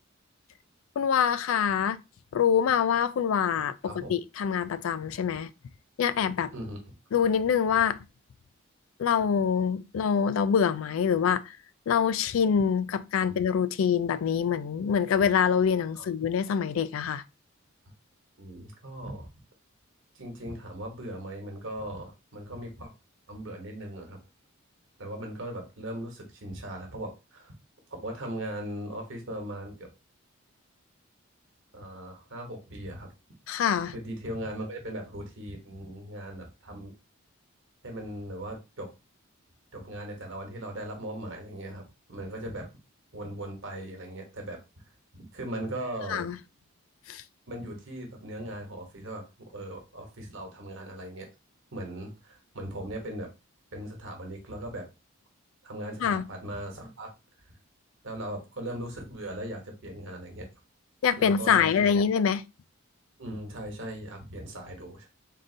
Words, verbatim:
คุณวาคะรู้มาว่าคุณวาปกติครับผมทำงานประจำใช่ไหมอยากแอบแบบอืมรู้นิดนึงว่าเราเราเราเบื่อไหมหรือว่าเราชินกับการเป็นรูทีนแบบนี้เหมือนเหมือนกับเวลาเราเรียนหนังสือในสมัยเด็กอะค่ะอืมก็จริงๆถามว่าเบื่อไหมมันก็มันก็มีความเบื่อนิดนึงอะครับแต่ว่ามันก็แบบเริ่มรู้สึกชินชาแล้วเพราะแบบผมก็ทำงานออฟฟิศมาประมาณเกือบเอ่อห้าหกปีอะครับค่ะคือดีเทลงานมันก็จะเป็นแบบรูทีนงานแบบทำให้มันแบบว่าจบจบงานในแต่ละวันที่เราได้รับมอบหมายอย่างเงี้ยครับมันก็จะแบบวนๆไปอะไรเงี้ยแต่แบบคือมันก็ ค่ะมันอยู่ที่แบบเนื้องานของออฟฟิศว่าแบบเออออฟฟิศเราทำงานอะไรเงี้ยเหมือนเหมือนผมเนี่ยเป็นแบบเป็นสถาปนิกแล้วก็แบบทำงานสค่ะถาปัตย์มาสักพักแล้วเราก็เริ่มรู้สึกเบื่อแล้วอยากจะเปลี่ยนงานอะไรเงี้ยอยากเปลี่ยนเราก็เลสายอะไรอยมาลองอย่างนี้เลยไหมอืมใช่ใช่อยากเปลี่ยนสายดู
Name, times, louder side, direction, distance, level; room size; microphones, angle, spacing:
voice 1, 1.0-2.0 2.3-5.5 6.0-6.5 7.1-8.0 9.0-11.6 11.9-17.2 33.5-33.9 46.1-46.4 47.1-47.2 56.0-56.2 61.0-62.4, left 7 dB, 75° left, 0.3 m, -25 dB
voice 2, 18.4-19.3 20.1-22.9 23.3-24.2 25.0-27.5 27.9-29.9 31.7-33.1 33.9-36.9 37.8-38.9 39.7-42.7 43.1-44.6 45.1-46.3 47.5-51.3 51.7-53.3 53.7-54.8 55.6-57.1 58.0-60.5 61.2-62.0 63.2-65.1, right 1 dB, 65° right, 1.2 m, -38 dB
3.7 x 2.6 x 3.9 m
head